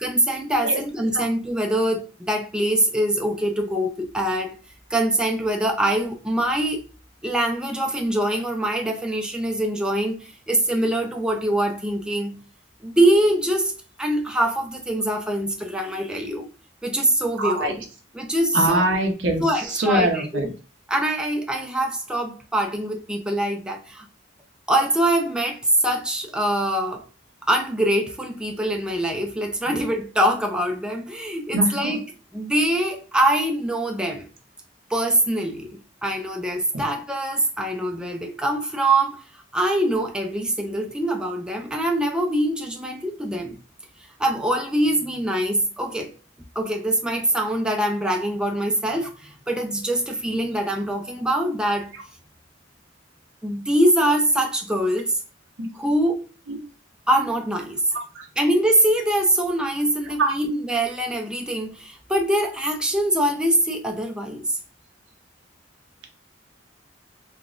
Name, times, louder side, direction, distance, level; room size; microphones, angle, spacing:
voice 1, 0.0-4.5 4.9-6.8 7.2-12.4 12.8-13.7 14.0-16.5 16.8-17.8 18.1-18.8 19.4-20.5 20.9-24.1 24.7-27.0 27.5-32.0 32.3-34.3 34.9-39.2 39.5-43.6 44.2-46.1 46.6-51.9 53.4-55.2 55.7-56.2 57.1-57.8 58.4-64.6, right 1 dB, 5° right, 0.3 m, -23 dB
voice 2, 17.4-17.8 18.5-19.4 19.8-20.5 31.5-32.0 55.6-55.7 56.5-56.6 57.9-58.3 60.2-60.3, right 1 dB, 90° right, 0.7 m, -23 dB
3.5 x 2.2 x 2.4 m
head